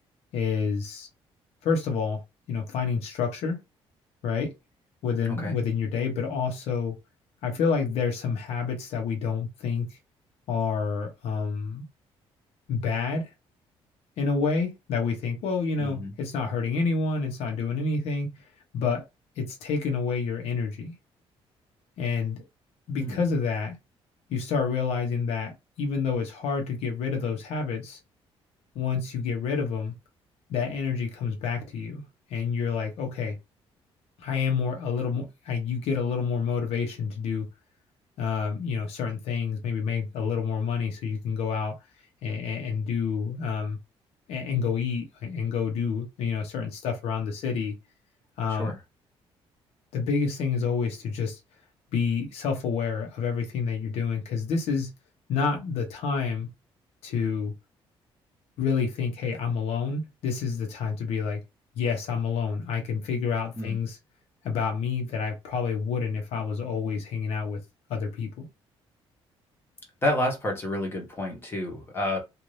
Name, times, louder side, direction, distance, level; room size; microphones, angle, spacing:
voice 1, 0.3-1.1 1.6-2.2 2.5-3.6 4.2-4.5 5.0-7.0 7.4-10.0 10.5-11.9 12.7-13.3 14.2-18.4 18.7-19.0 19.4-20.9 22.0-22.5 22.9-23.8 24.3-28.0 28.7-30.0 30.5-33.4 34.2-37.5 38.2-41.7 42.2-43.8 44.3-47.8 48.4-48.7 49.9-51.4 51.9-54.9 55.3-56.5 57.0-57.5 58.6-61.4 61.7-64.0 64.4-67.6 67.9-68.5, left 5 dB, 85° left, 1.0 m, -28 dB
voice 2, 5.2-5.6 15.8-16.1 23.0-23.2 48.5-48.7 63.6-63.8 70.0-72.2, left 1 dB, 20° left, 1.2 m, -29 dB
2.7 x 2.5 x 3.2 m
cardioid pair, 140°, 10 cm